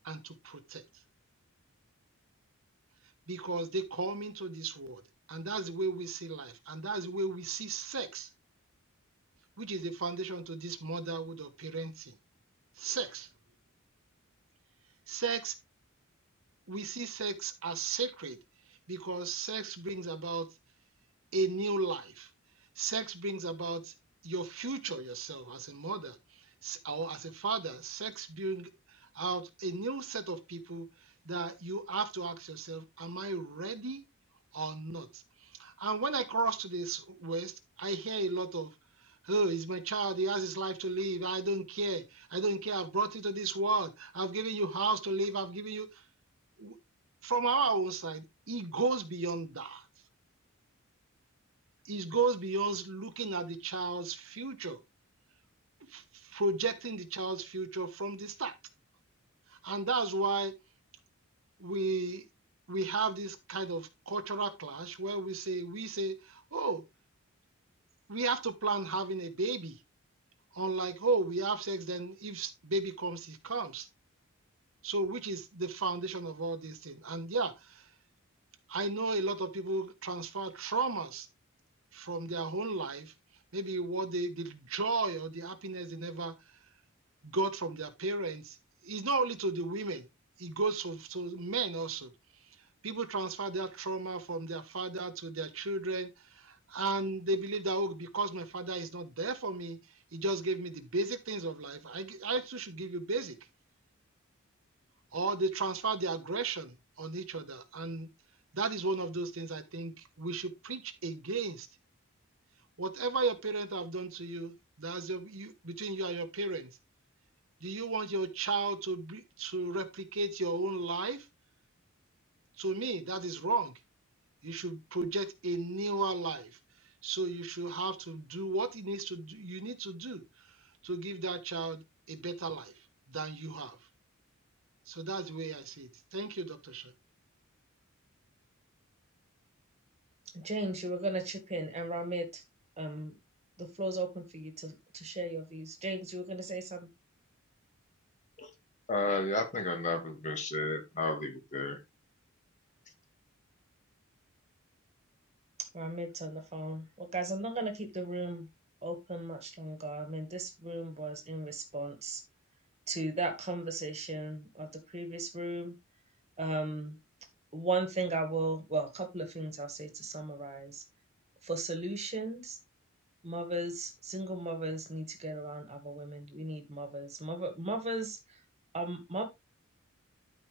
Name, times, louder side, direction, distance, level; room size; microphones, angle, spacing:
voice 1, 0.0-0.8 3.3-5.0 5.3-8.3 9.6-12.1 12.8-13.3 15.1-15.5 16.7-18.4 18.9-20.5 21.3-22.3 22.8-23.9 24.2-26.2 26.6-28.7 29.1-30.9 31.2-34.0 34.5-35.2 35.6-38.7 39.2-46.0 46.6-46.7 47.2-49.8 51.8-54.8 55.9-58.5 59.6-60.5 61.6-62.2 62.7-66.8 68.1-69.8 70.5-73.9 74.8-77.8 78.7-81.3 81.9-83.1 83.5-86.3 87.2-88.6 88.8-90.1 90.4-92.1 92.8-99.8 100.1-103.3 105.1-108.1 108.5-111.7 112.8-116.7 117.6-121.3 122.6-123.7 124.4-126.6 127.0-130.2 130.8-131.8 132.1-132.7 133.1-133.8 134.9-136.9, right 3 dB, 70° right, 1.3 m, -34 dB
voice 2, 140.3-142.4 142.8-143.1 143.6-146.9 155.6-158.5 158.8-162.2 162.9-165.7 166.4-167.0 167.5-170.8 171.4-172.6 173.2-178.2 178.7-179.2, right 2 dB, 30° right, 2.0 m, -36 dB
voice 3, 148.9-151.8, left 2 dB, 35° left, 2.1 m, -32 dB
12.5 x 5.2 x 3.4 m
head